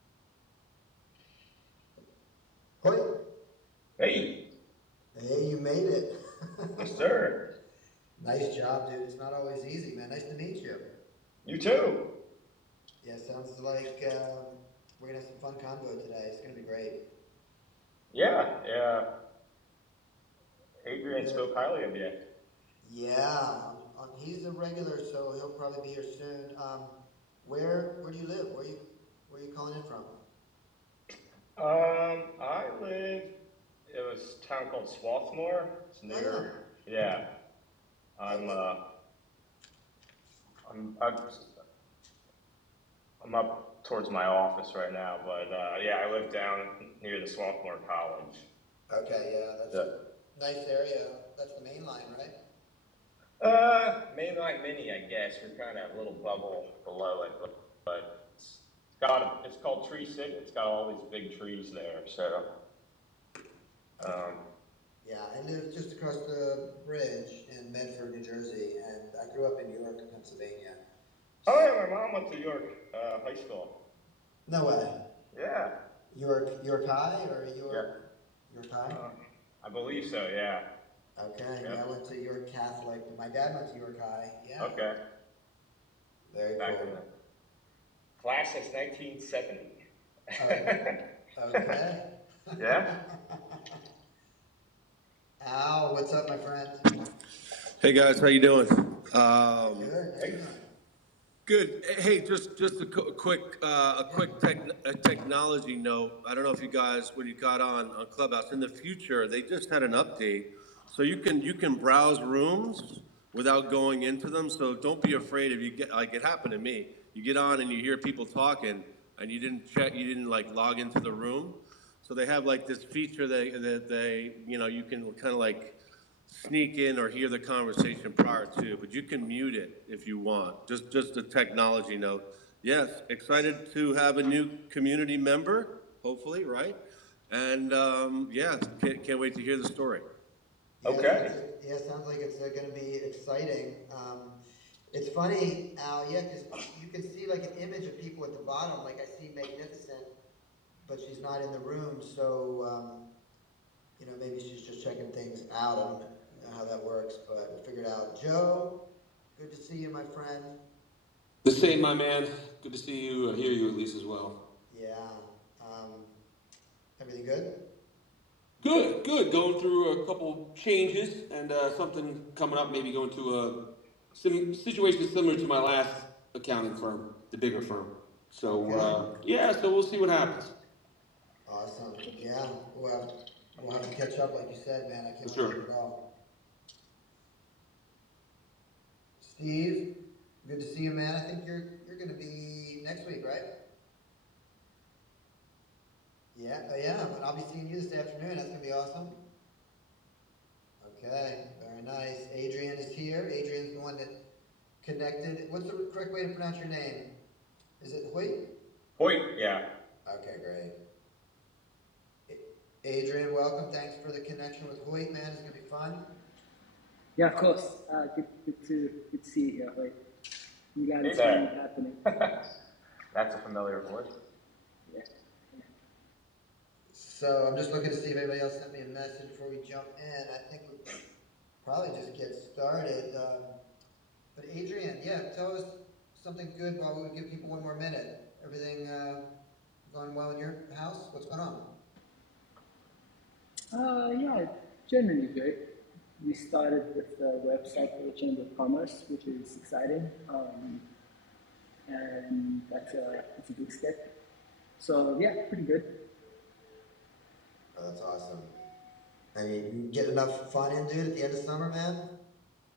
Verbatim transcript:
Hoi. Hey. Hey, you made it. Yes, sir. Nice job, dude. It's not always easy, man. Nice to meet you. You too. Yeah, sounds like uh, we're going to have some fun convo today. It's going to be great. Yeah, yeah. Adrian spoke highly of you. Yeah, um, he's a regular, so he'll probably be here soon. Um, where where do you live? Where are you where are you calling in from? Um, I live. It was a town called Swarthmore. It's near. Yeah. I'm. Uh, I'm. I'm, I'm up towards my office right now, but uh, yeah, I live down near the Swarthmore College. Okay. Yeah, that's yeah. a nice area. That's the main line, right? Uh, Mainline Mini, I guess. We're kind of a little bubble below it, but, but it's got a, it's called Tree City. It's got all these big trees there, so. Um, yeah, I live just across the bridge in Medford, New Jersey, and I grew up in York, Pennsylvania. So, oh yeah, my mom went to York uh, High School. No way. Yeah. York, York High or York? Yeah. York High? Uh, I believe so. Yeah. Okay, yep. Yeah, I went to York Catholic. My dad went to York High. Yeah. Okay. Very Back cool. Class is nineteen seventy. Oh, okay. Yeah. Al, what's up, my friend? Hey guys, how you doing? Um, good. Hey. Good. Hey, just just a quick uh, a quick tech, a technology note. I don't know if you guys, when you got on on Clubhouse, in the future they just had an update. So you can you can browse rooms without going into them. So don't be afraid if you get, like it happened to me. You get on and you hear people talking and you didn't check, you didn't like log into the room. So they have like this feature that that they, you know, you can kind of like sneak in or hear the conversation prior to, but you can mute it if you want. Just just a technology note. Yes, excited to have a new community member, hopefully, right? And um, yeah, can't, can't wait to hear the story. Okay. Yeah, yeah, sounds like it's uh, going to be exciting. Um, it's funny, Al, yeah, because you can see like an image of people at the bottom. Like I see Magnificent, but she's not in the room. So, um, you know, maybe she's just checking things out. I don't know how that works, but we'll figure it out. Joe, good to see you, my friend. The same, my man. Good to see you, or hear you at least as well. Yeah. Um, everything good? Good, good. Going through a couple changes and uh, something coming up, maybe going to a sim situation similar to my last accounting firm, the bigger firm. So, okay. uh, yeah, so we'll see what happens. Awesome. Yeah, we'll have, we'll have to catch up, like you said, man. I can't sure. wait to go. Steve, good to see you, man. I think you're, you're going to be next week, right? Yeah, uh, yeah, but I'll be seeing you this afternoon. That's going to be awesome. Okay, very nice. Adrian is here. Adrian's the one that connected. What's the correct way to pronounce your name? Is it Hoyt? Hoyt, yeah. Okay, great. Adrian, welcome. Thanks for the connection with Hoyt, man. It's going to be fun. Yeah, of course. Uh, good, good, to, good to see you here, Hoyt. You got it happening. That's a familiar voice. Yeah. So I'm just looking to see if anybody else sent me a message before we jump in. I think we'll probably just get started. Um, but Adrian, yeah, tell us something good while we give people one more minute. Everything uh, going well in your house? What's going on? Uh, yeah, generally good. We started with the website for the Chamber of Commerce, which is exciting. Um, and that's a, that's a big step. So yeah, pretty good. Oh, that's awesome. I mean, you get enough fun in, dude, at the end of summer, man?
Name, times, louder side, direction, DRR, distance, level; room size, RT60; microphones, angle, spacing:
voice 1, 5.1-7.1 8.2-10.8 13.0-14.6 15.0-16.9 21.2-21.4 22.8-26.9 27.4-28.8 29.3-30.1 36.1-36.6 38.3-38.6 48.9-49.9 50.4-52.3 63.3-63.4 64.0-64.2 65.0-70.8 74.5-74.9 76.1-77.8 78.5-79.3 81.2-84.9 86.3-86.9 90.4-90.7 91.4-91.9 92.5-93.8 95.4-96.8 99.8-100.6 104.1-104.2 140.8-146.5 146.7-150.0 150.9-153.0 154.0-158.7 159.4-160.5 164.7-165.2 165.6-166.0 167.0-167.5 178.4-179.0 181.5-183.1 183.5-185.9 189.2-189.8 190.4-193.4 196.3-199.1 200.8-204.1 204.8-207.0 207.8-208.4 210.1-210.7 212.3-212.4 212.8-216.0 226.9-230.8 231.6-233.5 234.4-235.7 236.2-238.1 238.4-239.2 239.9-241.6 257.7-259.0 259.3-262.1, left 1 dB, 90° left, 4 dB, 8.0 m, -35 dB
voice 2, 6.8-7.3 11.4-12.0 18.1-19.1 20.8-22.1 31.6-33.3 33.9-35.7 36.0-36.4 36.9-37.2 38.2-38.7 40.6-41.4 43.2-43.5 43.8-46.7 47.0-48.4 49.7-49.9 53.4-57.3 57.9-58.0 58.4-58.6 59.0-59.3 59.6-62.4 64.0-64.4 71.5-73.7 75.3-75.7 77.7-77.9 78.9-79.1 79.6-80.6 81.6-81.8 84.6-85.0 86.6-87.0 88.2-89.7 90.3-90.9 91.5-91.8 92.6-92.8 100.2-100.3 133.3-133.5 134.2-134.3 140.8-141.3 146.5-146.7 209.0-209.6 221.0-221.4 222.0-222.3 223.2-224.0 230.9-231.0 256.6-256.8, equal, 5° left, 4 dB, 5.7 m, -31 dB
voice 3, 97.3-99.9 101.5-110.4 110.9-113.0 113.3-116.8 117.1-118.8 119.2-121.5 122.1-125.5 126.3-132.2 132.6-135.7 136.0-136.7 137.3-140.0, right 3 dB, 85° right, 11 dB, 1.5 m, -28 dB
voice 4, 161.4-164.3 168.6-173.5 174.2-176.0 176.4-177.0 177.3-177.9 178.3-180.5 182.1-182.2 185.2-185.5, left 1 dB, 30° left, 5 dB, 3.5 m, -29 dB
voice 5, 217.2-218.1 218.6-218.9 219.2-219.9 220.2-220.5 220.8-222.0 224.9-225.0 225.5-225.6 243.7-244.5 244.9-245.6 246.2-250.8 251.6-255.8, left 2 dB, 70° left, 6 dB, 1.6 m, -32 dB
24.0 x 17.5 x 9.1 m, 0.73 s
head